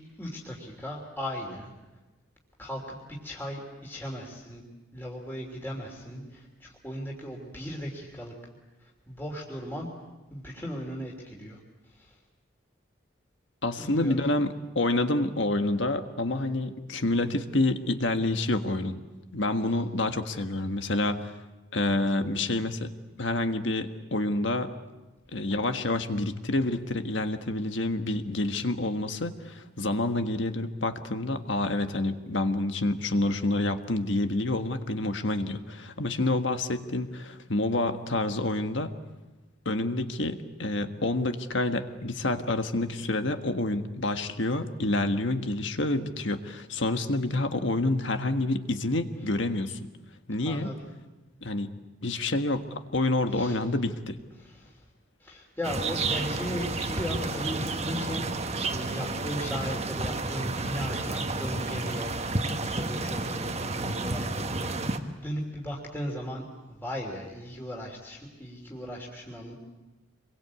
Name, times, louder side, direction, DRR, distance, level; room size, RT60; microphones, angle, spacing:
voice 1, 0.2-1.7 2.6-4.6 4.9-8.3 8.8-9.9 10.3-11.6 11.9-12.2 13.8-14.2 25.5-25.6 50.4-50.8 53.3-53.6 54.4-54.8 55.2-62.1 62.6-69.5, equal, 10° left, -2 dB, 3.1 m, -37 dB
voice 2, 13.6-19.0 19.3-21.3 21.7-22.9 23.2-24.7 25.3-38.9 39.6-49.8 50.3-50.7 51.4-51.7 52.0-52.7 52.9-54.2, left 2 dB, 65° left, 8 dB, 1.6 m, -28 dB
sound 1, 55.6-65.0, right 3 dB, 35° right, 1.4 m, -31 dB
26.5 x 22.5 x 8.4 m, 1.1 s
head